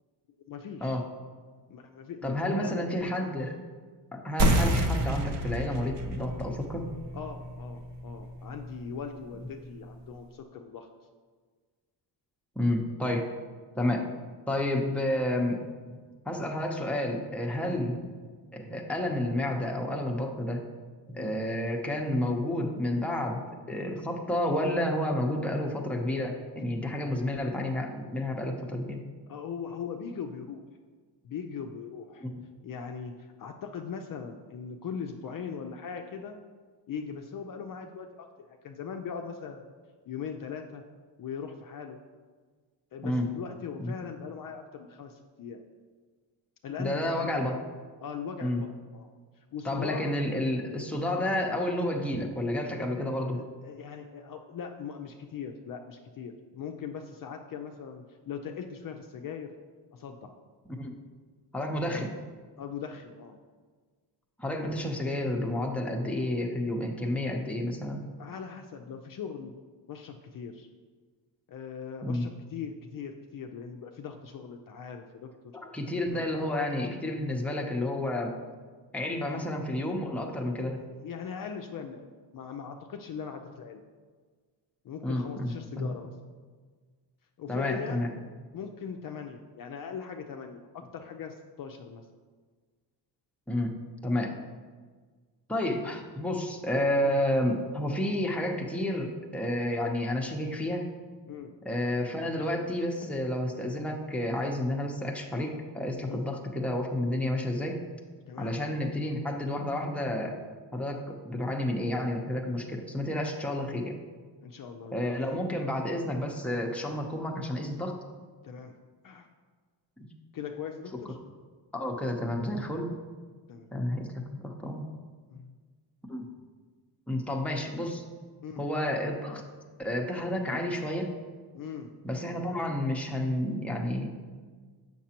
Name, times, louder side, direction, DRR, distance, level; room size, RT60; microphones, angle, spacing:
voice 1, 0.5-1.0 1.7-3.3 7.1-10.9 17.6-17.8 21.2-21.4 29.3-30.6 31.2-32.3 32.6-36.4 36.9-39.7 40.1-40.8 41.2-42.0 42.9-45.6 46.6-47.3 48.0-49.1 49.4-50.1 53.3-59.5 59.9-60.3 61.9-62.1 62.6-63.4 68.2-69.5 69.9-70.7 71.5-75.3 76.1-76.5 79.1-79.4 81.0-83.8 84.8-86.1 87.4-88.1 88.5-92.0 97.0-97.2 101.3-101.5 106.1-106.3 108.3-108.5 114.4-115.0 118.4-118.8 119.0-119.3 120.3-121.2 123.5-123.7 125.3-125.6 128.4-128.6 131.5-131.9, left 6 dB, 50° left, 4 dB, 0.5 m, -40 dB
voice 2, 2.2-3.6 4.1-6.9 12.6-13.3 13.8-14.1 14.5-15.6 16.3-18.1 18.5-20.6 21.1-29.0 32.2-32.4 43.0-43.3 43.8-43.9 46.8-47.6 48.4-48.6 49.6-53.4 60.7-60.9 61.5-62.1 64.4-68.0 72.0-72.3 75.5-78.4 78.9-80.8 85.0-86.0 87.5-88.1 93.5-93.7 94.0-94.3 95.5-100.9 101.6-107.8 108.4-110.3 110.7-114.0 114.9-118.0 120.0-120.1 121.7-122.9 123.7-124.8 126.1-126.3 127.1-128.0 128.6-129.4 129.8-131.1 132.0-134.1, left 1 dB, 5° left, 0 dB, 0.7 m, -30 dB
sound 1, 4.4-9.5, right 1 dB, 40° right, 0.7 m, -29 dB
7.2 x 5.9 x 2.9 m, 1.5 s
cardioid pair, 100°, 46 cm